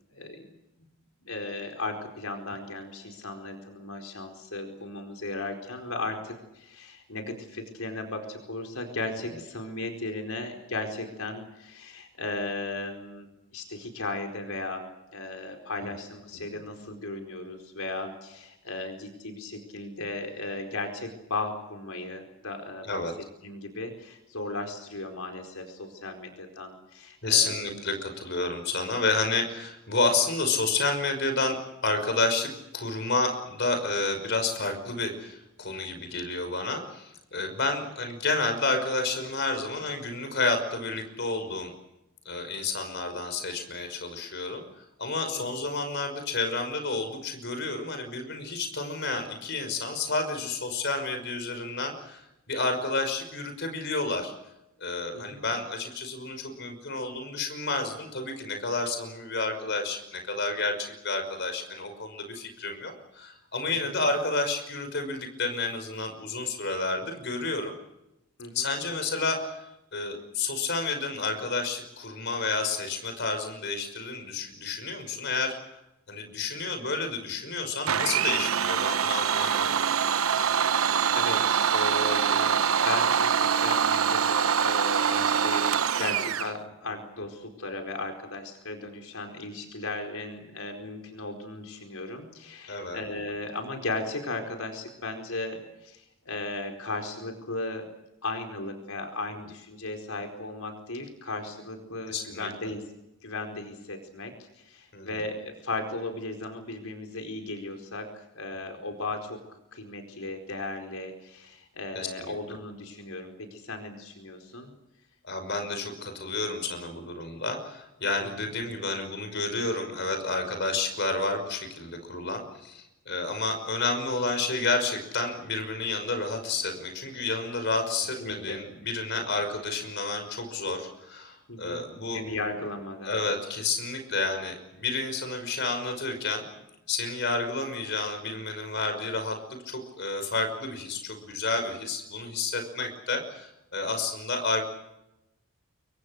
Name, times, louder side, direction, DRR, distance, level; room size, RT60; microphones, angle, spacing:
voice 1, 0.1-0.5 1.2-13.3 13.5-27.8 45.4-45.5 55.1-55.4 63.8-63.9 68.4-68.7 80.4-82.6 82.8-97.9 98.2-102.8 103.2-109.4 109.7-114.7 118.2-118.3 128.2-128.6 131.5-131.8 132.1-133.2, left 2 dB, 90° left, 4 dB, 4.5 m, -36 dB
voice 2, 27.2-41.7 42.3-44.6 45.0-52.2 52.5-54.3 54.8-67.7 68.5-75.5 76.1-79.8 92.7-93.0 102.1-102.5 104.9-105.1 111.9-112.3 115.2-132.2 133.0-136.4 136.9-144.6, left 3 dB, 55° left, 7 dB, 5.7 m, -30 dB
Domestic sounds home sounds, 77.9-86.5, right 7 dB, 80° right, 0.8 m, -24 dB
29.0 x 24.0 x 6.6 m, 0.88 s
head